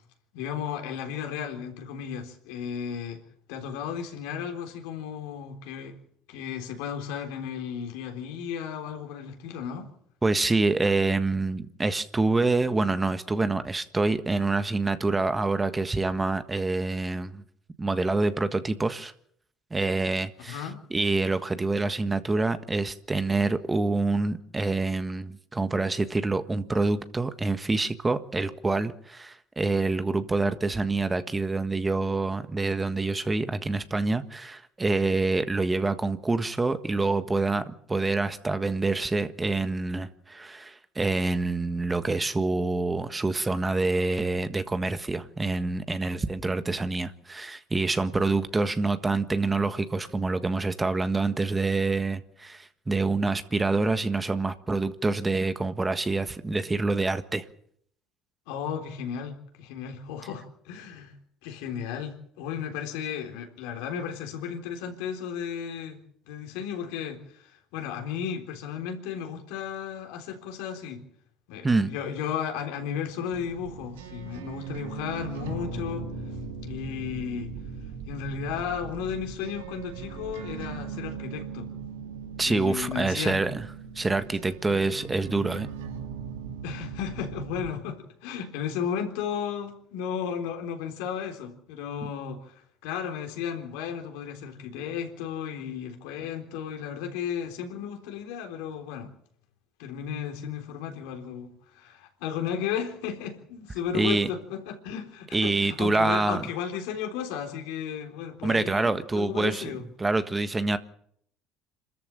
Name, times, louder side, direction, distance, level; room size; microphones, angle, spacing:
voice 1, 0.3-3.2 3.5-6.0 6.3-9.9 20.5-20.8 58.5-61.1 61.4-66.0 66.3-71.0 71.5-76.1 76.6-77.5 78.1-81.7 82.4-83.5 84.6-84.8 86.6-92.5 92.8-99.1 99.8-109.9, left 8 dB, 75° left, 3.8 m, -34 dB
voice 2, 10.2-17.4 17.8-19.1 19.7-57.4 71.6-71.9 82.4-83.7 83.9-85.7 103.9-104.3 105.3-106.4 108.4-109.7 110.0-110.8, right 3 dB, 20° right, 1.5 m, -26 dB
sound 1, 73.3-87.7, right 5 dB, 85° right, 2.2 m, -39 dB
26.5 x 14.0 x 7.6 m
hypercardioid pair, 75°, 0 cm